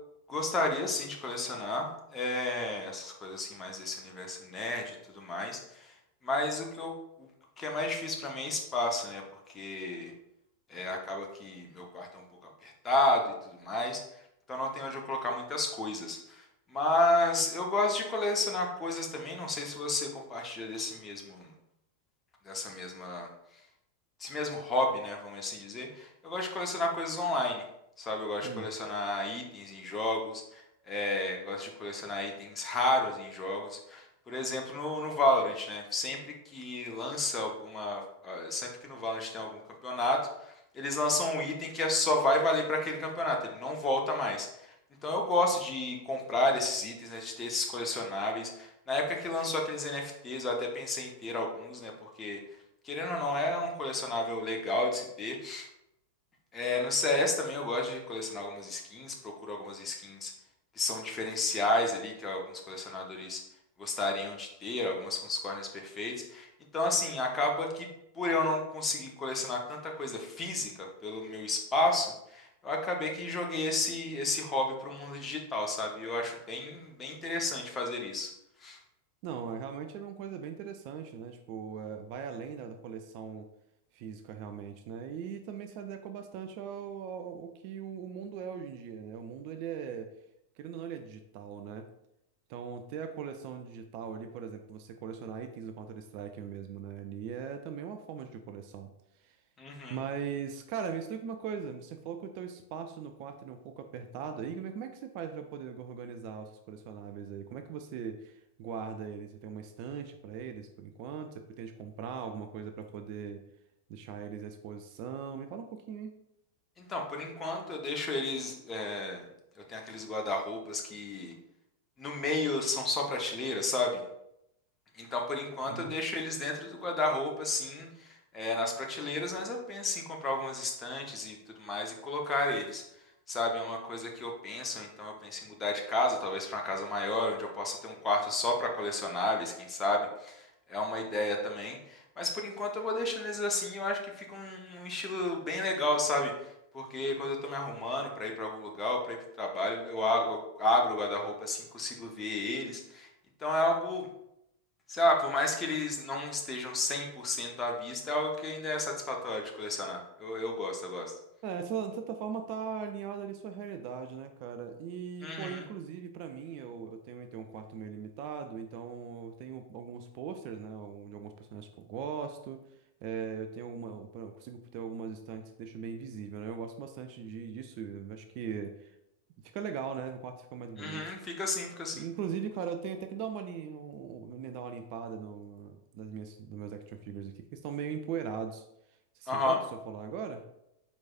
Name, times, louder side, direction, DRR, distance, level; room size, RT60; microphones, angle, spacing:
voice 1, 0.3-5.9 6.2-6.9 7.6-10.1 10.7-12.2 12.6-14.0 14.5-21.5 22.4-23.3 24.2-27.6 28.0-44.7 45.0-52.4 52.8-55.7 56.5-60.3 60.7-63.4 63.8-67.9 68.1-78.3 78.6-78.8 99.6-100.0 116.8-119.2 119.7-121.3 122.0-124.0 124.9-132.8 133.3-153.1 153.4-154.1 154.9-161.1 165.2-165.6 180.8-182.0 189.3-189.6, left 2 dB, 20° left, 1 dB, 0.9 m, -32 dB
voice 2, 79.2-83.5 83.9-90.1 90.6-91.9 92.5-98.9 99.2-99.4 99.9-113.4 113.9-116.1 125.7-126.0 161.4-172.6 173.0-178.9 179.5-181.0 181.9-188.6 189.2-189.6 189.9-190.4, right 7 dB, 45° right, 7 dB, 0.4 m, -40 dB
4.6 x 4.1 x 2.5 m, 0.80 s
figure-of-eight pair, 90°, 0 cm